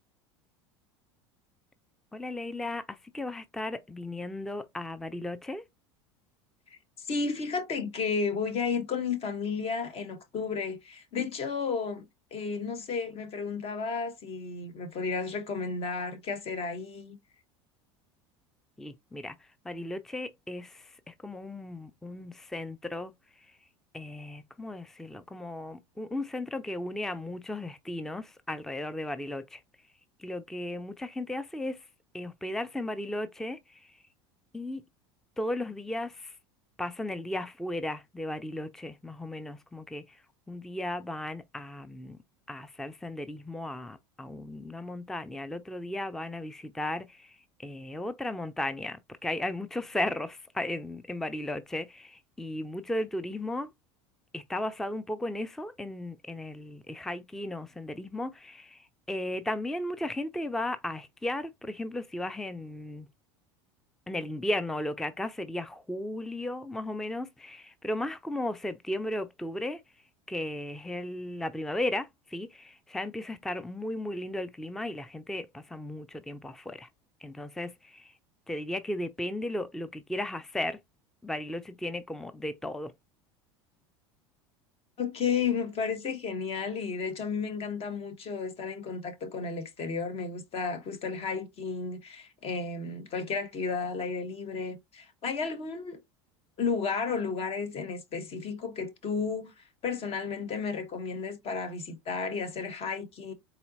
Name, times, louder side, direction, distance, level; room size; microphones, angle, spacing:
voice 1, 2.1-5.6 18.8-19.4 19.6-23.1 23.9-29.6 30.2-31.8 32.1-33.8 34.5-34.8 35.4-36.3 36.8-40.2 40.5-42.2 42.5-53.7 54.3-63.1 64.1-69.8 70.3-76.9 77.2-78.1 78.5-80.8 81.2-82.9, left 1 dB, 5° left, 0.4 m, -35 dB
voice 2, 7.0-12.0 12.3-17.2 85.0-96.0 96.6-99.5 99.8-103.3, left 5 dB, 40° left, 1.2 m, -33 dB
4.1 x 3.9 x 2.7 m
hypercardioid pair, 85°, 15 cm